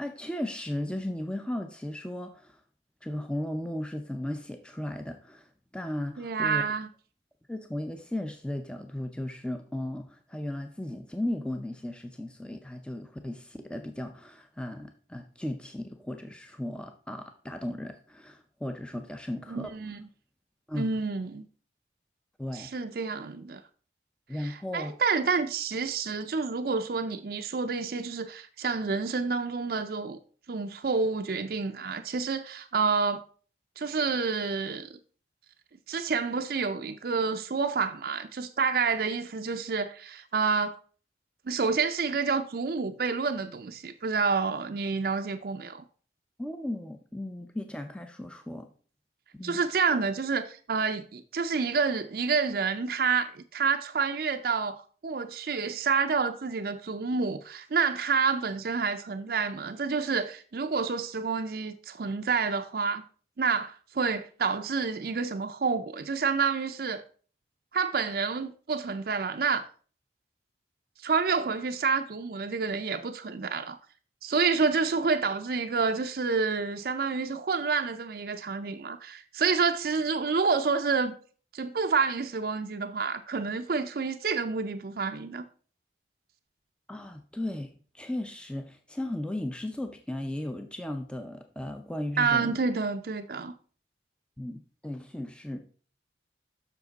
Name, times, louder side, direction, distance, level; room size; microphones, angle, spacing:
voice 1, 0.0-2.6 3.0-6.6 7.5-19.7 20.7-21.0 22.4-22.7 24.3-25.0 46.4-48.7 49.3-49.6 86.9-92.6 94.4-95.6, left 1 dB, 5° left, 0.4 m, -36 dB
voice 2, 6.2-6.9 19.5-20.1 20.7-21.5 22.5-23.6 24.4-30.2 30.5-33.2 33.8-35.0 35.9-40.8 41.5-45.8 49.4-63.0 63.4-67.0 67.7-69.6 71.0-73.8 74.2-81.1 81.5-85.5 92.2-93.5, right 5 dB, 55° right, 0.4 m, -28 dB
7.2 x 6.0 x 3.9 m
head